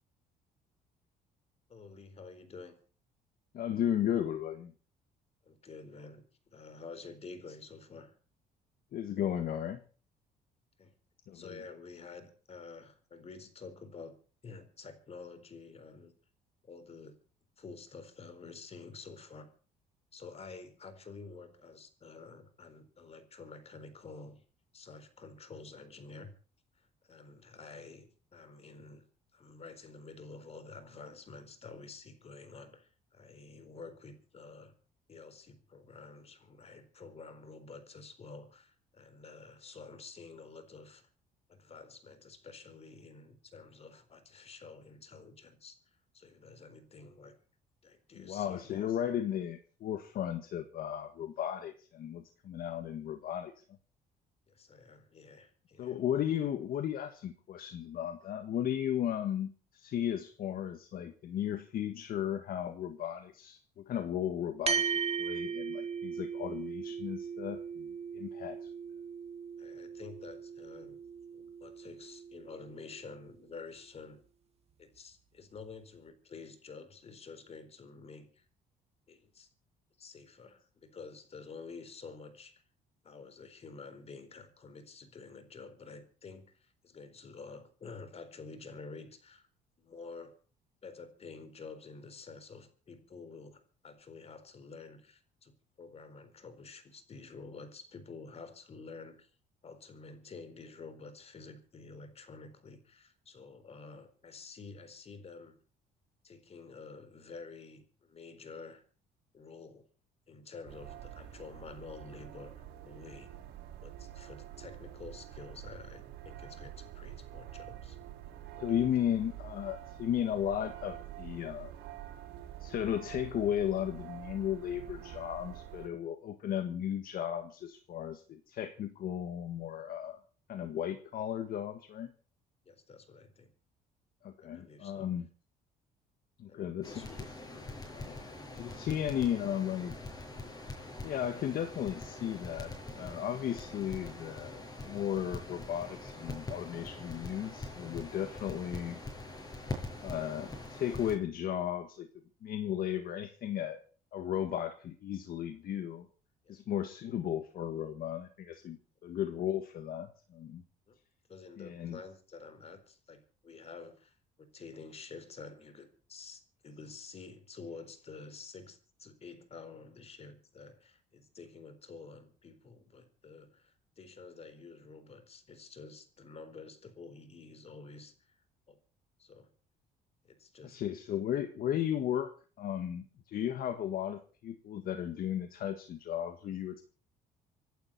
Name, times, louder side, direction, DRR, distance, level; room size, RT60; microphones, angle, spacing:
voice 1, 1.7-2.8 5.4-8.1 10.8-10.9 11.3-14.2 14.4-16.1 16.6-17.1 17.6-19.5 20.1-24.4 24.7-26.3 26.8-29.1 29.3-34.7 35.1-41.1 41.5-47.4 47.8-48.9 54.5-55.9 69.6-71.0 71.3-74.2 74.8-78.4 79.1-79.5 80.0-82.6 83.0-89.5 89.8-90.3 90.8-99.3 99.6-105.6 106.2-108.8 109.3-109.8 110.3-113.3 113.8-118.0 118.6-118.9 132.7-133.5 134.4-135.1 136.5-137.2 138.1-138.4 138.8-139.0 156.4-156.6 160.9-161.0 161.3-178.4 178.7-178.8 179.2-179.5 180.2-180.8, left 4 dB, 35° left, 11 dB, 4.2 m, -50 dB
voice 2, 3.5-4.7 8.9-9.8 11.3-11.6 48.2-53.5 55.8-68.7 118.6-121.7 122.6-130.2 130.5-132.1 134.2-135.3 136.4-137.1 137.9-138.1 138.6-139.9 141.0-149.0 150.0-152.1 152.4-153.8 154.1-156.1 156.5-160.6 161.6-162.0 180.6-182.3 182.6-186.8, left 10 dB, 60° left, 8 dB, 1.7 m, -35 dB
sound 1, 64.7-73.3, right 6 dB, 40° right, 2.1 m, -38 dB
sound 2, 110.7-125.9, right 11 dB, 90° right, 4.7 m, -47 dB
Crackle, 136.8-151.2, left 2 dB, 20° left, 6.7 m, -44 dB
26.5 x 11.5 x 4.2 m, 0.39 s
cardioid pair, 110°, 17 cm